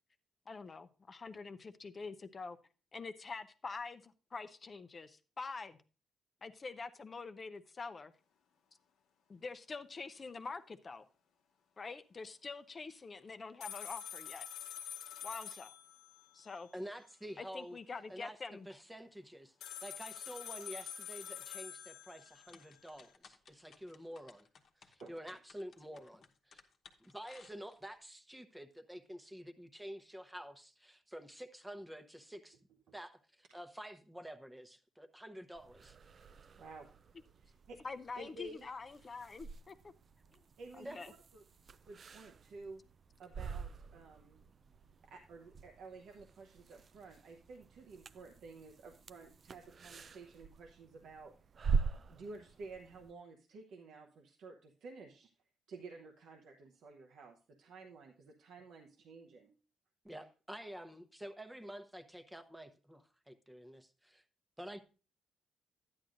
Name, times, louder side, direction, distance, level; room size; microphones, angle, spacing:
voice 1, 0.5-2.6 2.9-5.8 6.4-8.1 9.3-11.0 11.8-14.5 15.2-15.7 16.3-16.7 17.4-18.7 37.8-39.9 40.8-41.1, left 4 dB, 35° left, 0.6 m, -46 dB
sound 1, 13.6-17.0 19.6-23.0, left 9 dB, 85° left, 0.9 m, -47 dB
voice 2, 16.7-17.8 18.1-24.5 24.8-26.6 27.0-32.6 32.9-35.9 40.8-41.0 60.0-64.2 64.6-64.8, equal, 10° right, 0.8 m, -49 dB
sound 2, 22.2-28.0, left 5 dB, 55° left, 1.0 m, -61 dB
sound 3, 35.5-53.1, right 5 dB, 45° right, 0.3 m, -44 dB
voice 3, 36.6-36.9 37.4-37.8 38.2-38.7 40.6-41.0 41.3-41.4 41.9-42.8 43.2-44.4 45.0-51.3 52.1-55.3 55.7-59.5, right 3 dB, 75° right, 0.9 m, -52 dB
11.5 x 9.7 x 2.6 m
cardioid pair, 90°, 0 cm